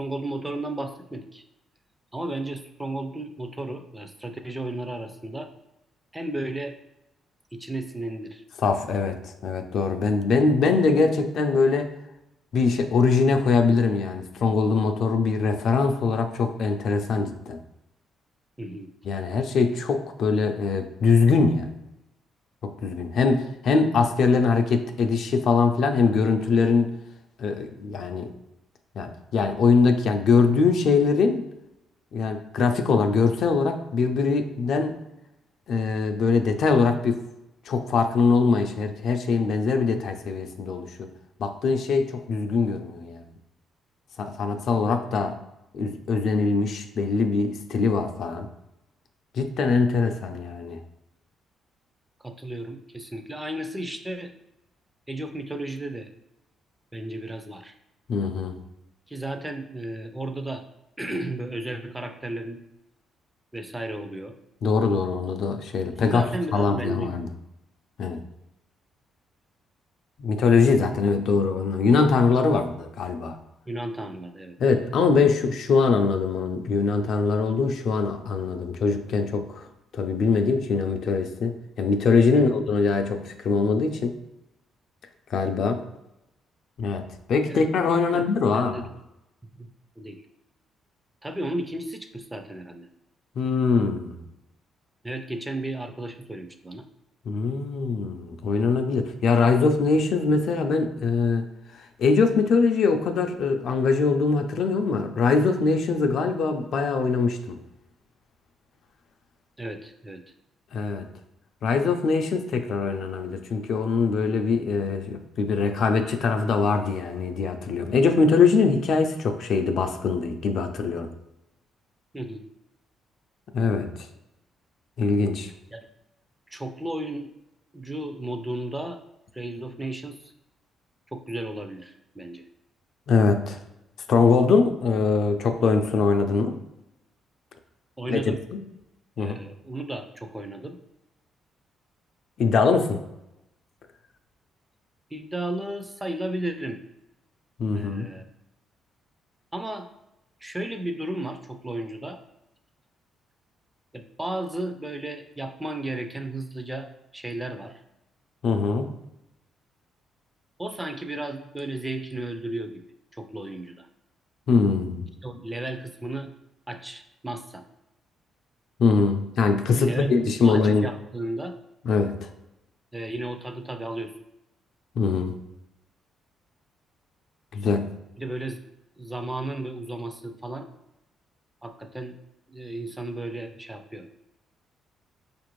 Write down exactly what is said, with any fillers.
Stronghold motorundan bahsetmedik. Ama bence Stronghold'un motoru yani strateji oyunları arasında en böyle içine sinendir. Saf, evet. Evet, doğru. Ben ben ben de gerçekten böyle bir şey orijine koyabilirim yani. Stronghold'un motoru bir referans olarak çok enteresan cidden. Hı hı. Yani her şey çok böyle e, düzgün yani. Çok düzgün. Hem hem askerlerin hareket edişi falan filan hem görüntülerin e, yani yani yani oyundaki yani gördüğün şeylerin yani grafik olarak, görsel olarak birbirinden e, böyle detay olarak bir çok farkının olmayışı, her, her şeyin benzer bir detay seviyesinde oluşu. Baktığın şey çok düzgün görünüyor yani. Sa- sanatsal olarak da öz- özenilmiş, belli bir stili var falan. Cidden enteresan yani. Katılıyorum kesinlikle. Aynısı işte Age of Mythology'de de bence biraz var. Hı hı. Ki zaten e, orada da böyle özel bir karakterlerin vesaire oluyor. Doğru doğru, onda da şey Ki Pegasus zaten biraz falan filan benziyor. vardı. Evet. Mitoloji zaten, evet, doğru. Onlar. Yunan tanrıları vardı galiba. Yunan tanrıları evet. Evet ama ben şu şu an anladım onun Yunan tanrıları olduğunu, şu an anladım. Çocukken çok tabii bilmediğim için Yunan mitolojisini, yani Hı mitolojinin ne hı. olduğuna dair çok fikrim olmadığı için galiba. Evet. Belki Evet. tekrar oynanabilir o Ben de ha. o değil. Tabii onun ikincisi çıkmış zaten herhalde. Hmm. Evet geçen bir arkadaşım söylemişti bana. Hmm, oynanabilir. Ya Rise of Nations mesela, ben e, Age of Mythology'ye o kadar e, angaje olduğumu hatırlamıyorum ama Rise of Nations'ı galiba bayağı oynamıştım. Evet, evet. Evet. Rise of Nations tekrar oynanabilir. Çünkü onun böyle bir e, bir, bir rekabetçi tarafı da vardı yani diye hatırlıyorum. Age of Mythology'nin hikayesi çok şeydi, baskındı gibi hatırlıyorum. Hı hı. Evet. İlginç. Yani çoklu oyuncu modunda Rise of Nations çok güzel olabilir bence. Evet. Stronghold'un e, çoklu oyuncusunu oynadın mı? Oynadım. Legends'ın. Hı hı. Ee, onu da çok oynadım. İddialı mısın? İddialı sayılabilirim. Hı Ee, hı. ama şöyle bir durum var çoklu oyuncuda. E, Bazı böyle yapman gereken hızlıca şeyler var. Hı hı. O sanki biraz böyle zevkini öldürüyor gibi çoklu oyuncuda. Hmm. İşte o level kısmını açmazsan. Hı hı. Yani Çünkü kısıtlı level bir erişim kısmını açıp olayın. yaptığında Evet. e, yine o tadı tabii alıyorsun. Hı hı. Güzel. Bir de böyle z- zamanın ve uzaması falan hakikaten e, insanı böyle şey yapıyor.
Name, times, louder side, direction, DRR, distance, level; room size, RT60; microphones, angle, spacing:
voice 1, 0.0-1.4 2.1-5.5 6.1-6.7 7.5-8.4 18.6-18.9 52.2-54.3 55.1-56.1 56.9-57.7 59.1-60.6 61.0-62.6 63.5-64.3 65.8-67.2 73.7-74.6 82.3-82.6 87.5-87.6 88.1-88.3 88.5-88.9 89.5-89.7 90.0-90.2 91.2-92.9 95.0-96.9 109.6-110.2 122.1-122.4 125.7-125.9 126.5-127.3 127.7-129.0 129.3-130.3 131.1-132.5 138.0-138.4 139.2-140.8 145.1-146.8 147.7-148.2 149.5-149.9 150.4-152.2 153.9-156.9 157.1-157.8 160.6-162.8 163.1-163.9 165.2-166.3 166.7-167.6 169.7-170.1 170.4-171.5 172.9-174.2 178.2-178.6 179.0-180.7 181.6-182.2 182.5-184.1, right 1 dB, 10° right, 6 dB, 0.5 m, -34 dB
voice 2, 8.6-11.9 12.5-17.6 19.1-21.7 22.6-26.9 27.4-28.3 29.0-31.4 32.1-35.0 35.7-37.2 37.7-41.1 41.4-43.2 44.2-45.4 45.7-48.5 49.3-50.8 58.1-58.6 64.6-66.2 66.5-67.3 68.0-68.2 70.2-73.4 74.6-79.7 79.9-84.2 85.3-85.8 86.8-88.9 93.4-94.2 97.3-101.5 101.7-107.6 110.7-111.1 111.6-121.1 123.5-123.9 125.0-125.5 133.1-133.6 134.1-136.6 138.1-138.6 139.2-139.4 142.4-143.0 147.6-148.1 158.4-158.9 164.5-165.0 168.8-170.9 171.8-172.3 175.0-175.4 177.5-177.9, left 4 dB, 65° left, 6 dB, 0.4 m, -22 dB
4.7 x 2.5 x 3.1 m, 0.90 s
cardioid pair, 90°, 0 cm